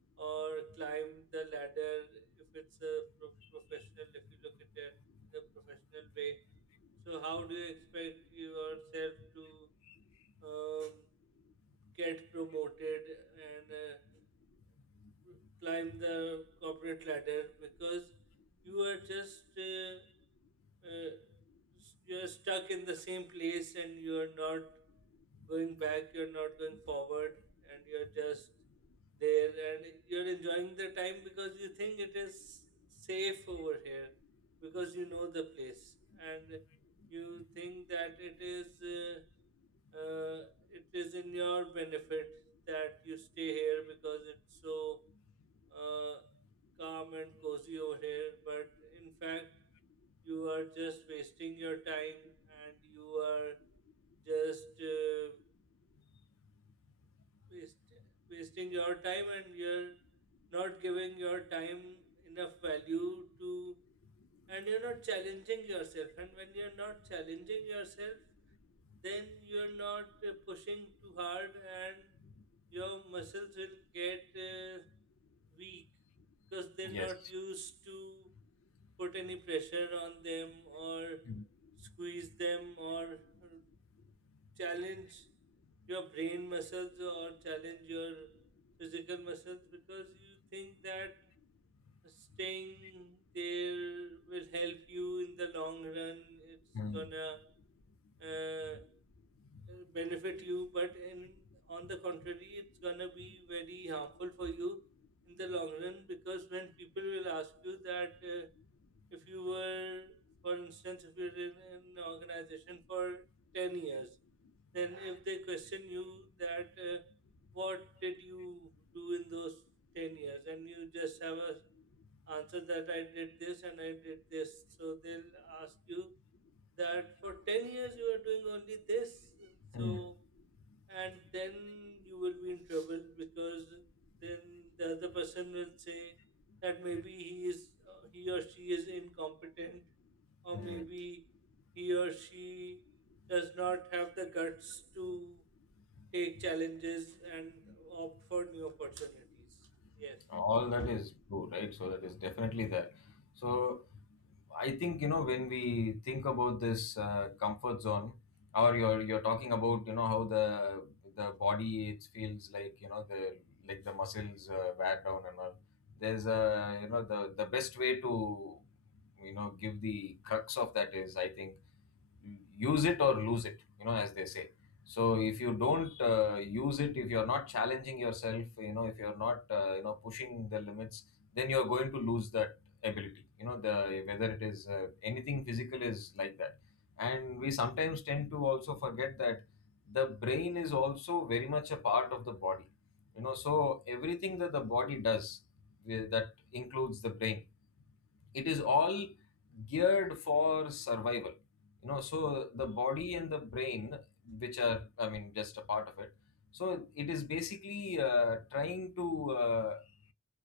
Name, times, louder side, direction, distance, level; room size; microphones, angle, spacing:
voice 1, 0.2-2.3 2.5-4.9 5.3-6.4 7.1-9.7 10.4-11.1 12.0-14.0 15.3-18.2 18.6-20.1 20.8-21.4 22.0-24.8 25.5-28.5 29.2-32.6 33.1-34.1 34.6-36.6 37.1-39.3 39.9-42.4 42.7-44.4 44.6-45.1 45.7-46.3 46.8-49.6 50.2-53.6 54.3-55.4 57.5-58.0 58.3-60.0 60.5-63.8 64.5-68.2 69.0-72.1 72.7-74.9 75.6-75.8 76.5-78.3 79.0-81.3 82.0-83.6 84.6-85.3 85.9-88.4 88.8-91.3 92.0-96.6 96.9-97.5 98.2-98.9 99.7-104.9 105.3-108.5 109.1-110.2 110.4-113.2 113.5-114.2 114.7-117.0 117.5-118.7 118.9-119.6 119.9-121.6 122.3-126.2 126.8-130.1 130.9-133.9 134.2-136.2 136.6-139.8 140.4-141.2 141.8-142.8 143.3-145.4 146.1-149.5 150.0-150.2 150.8-150.9, right 4 dB, 55° right, 0.6 m, -40 dB
voice 2, 96.7-97.1 99.5-99.6 129.7-130.1 140.5-140.8 146.0-146.1 150.3-153.0 153.4-153.9 154.5-158.1 158.5-165.6 166.0-168.6 169.2-171.5 172.2-174.5 174.9-181.0 181.3-186.6 187.0-189.4 189.9-192.6 193.1-195.4 195.8-197.4 198.3-199.1 199.5-201.4 201.8-206.1 206.5-209.8, left 5 dB, 75° left, 0.5 m, -34 dB
2.4 x 2.0 x 2.7 m
head